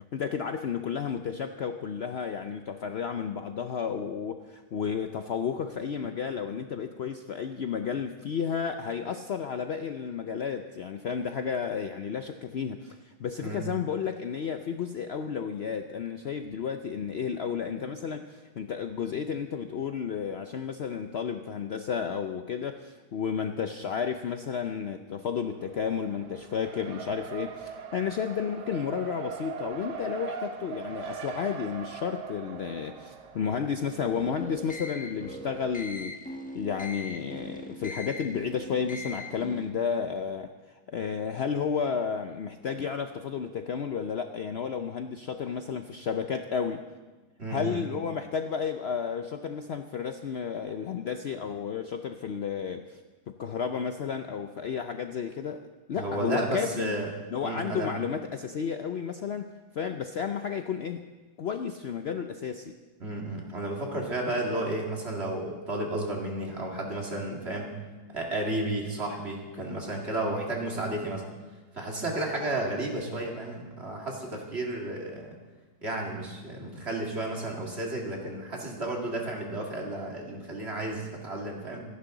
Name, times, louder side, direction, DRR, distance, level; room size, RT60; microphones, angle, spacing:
voice 1, 0.1-36.2 36.5-46.8 47.5-53.0 53.3-57.0 57.3-61.1 61.4-62.8, left 7 dB, 80° left, 7 dB, 0.5 m, -32 dB
Race car auto racing, 25.5-34.6, right 7 dB, 70° right, 1.6 m, -41 dB
sound 1, 34.2-39.7, left 1 dB, 5° left, 0.8 m, -40 dB
voice 2, 47.4-47.8 56.0-57.1 57.4-57.9 63.0-67.8 68.1-71.2 71.7-75.4 75.8-81.9, right 1 dB, 35° right, -1 dB, 2.6 m, -32 dB
26.5 x 11.0 x 3.9 m, 1.3 s
omnidirectional pair, 1.9 m